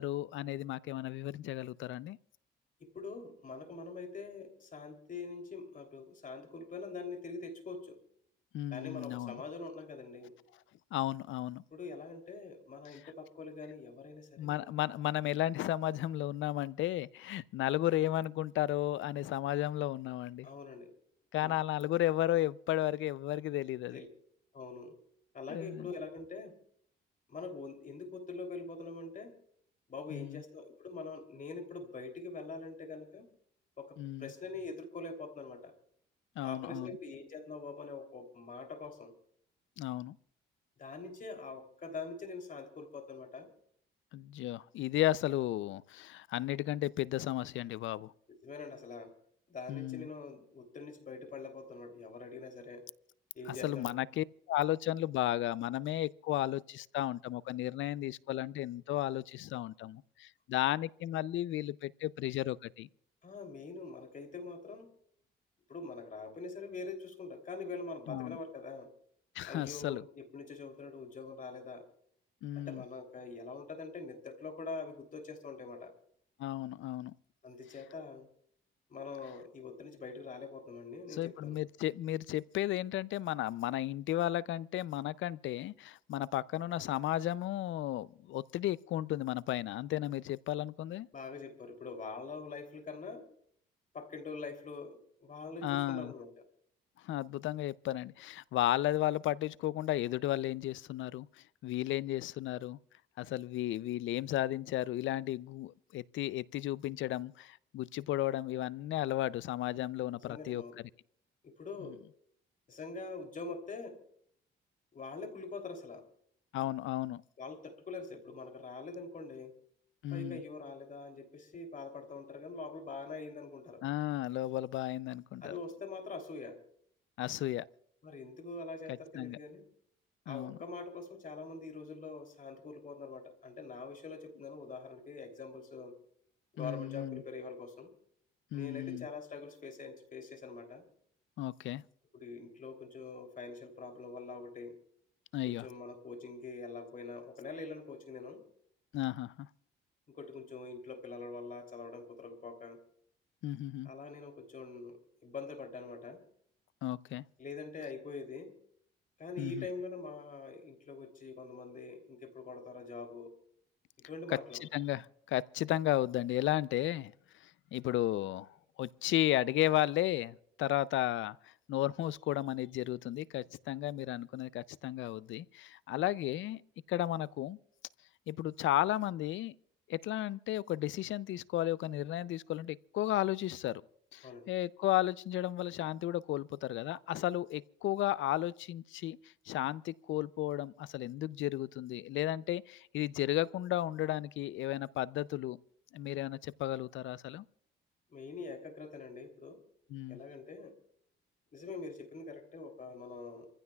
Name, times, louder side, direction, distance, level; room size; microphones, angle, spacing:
voice 1, 0.0-2.2 8.5-9.4 10.9-11.6 12.9-13.0 14.4-20.5 21.3-24.0 25.5-25.9 30.1-30.4 34.0-34.3 36.4-37.0 39.8-40.2 44.1-48.1 49.7-50.1 53.5-62.9 68.1-68.4 69.4-70.0 72.4-72.8 76.4-77.1 81.1-91.1 95.6-96.1 97.0-101.3 101.6-102.8 103.2-110.6 116.5-117.2 120.0-120.4 123.8-125.5 127.2-127.6 129.1-129.4 130.3-130.6 136.6-137.2 138.5-139.1 141.4-141.8 145.3-145.7 148.9-149.5 153.4-153.9 156.8-157.2 159.4-159.6 164.7-167.1 167.4-168.5 168.8-176.6 176.9-177.6 178.3-179.5 179.9-183.8 184.1-189.2 189.5-195.6 195.9-197.4 199.9-200.2, left 14 dB, 75° left, 0.5 m, -34 dB
voice 2, 2.8-8.0 8.7-10.3 11.7-14.7 20.4-20.9 21.4-21.6 23.9-24.1 24.5-24.9 25.3-26.5 27.3-29.3 29.9-33.3 33.8-35.7 36.4-39.1 40.8-43.5 48.4-49.1 49.5-52.8 53.3-53.9 63.2-64.9 65.7-68.9 69.5-71.9 72.5-75.9 77.4-78.3 78.9-81.6 91.1-93.3 93.9-96.5 110.2-110.8 111.4-112.0 112.7-114.0 114.9-116.0 117.4-119.5 120.1-123.8 125.4-126.6 128.0-129.6 130.2-135.9 136.5-137.9 138.5-140.8 142.1-144.8 145.5-148.4 150.1-152.8 153.8-156.2 157.4-158.5 159.2-163.3 164.1-164.6 173.5-173.6 184.2-184.5 198.1-199.6 200.1-200.8 201.5-203.5, left 4 dB, 40° left, 3.2 m, -44 dB
28.0 x 15.5 x 2.3 m
cardioid pair, 90°, 20 cm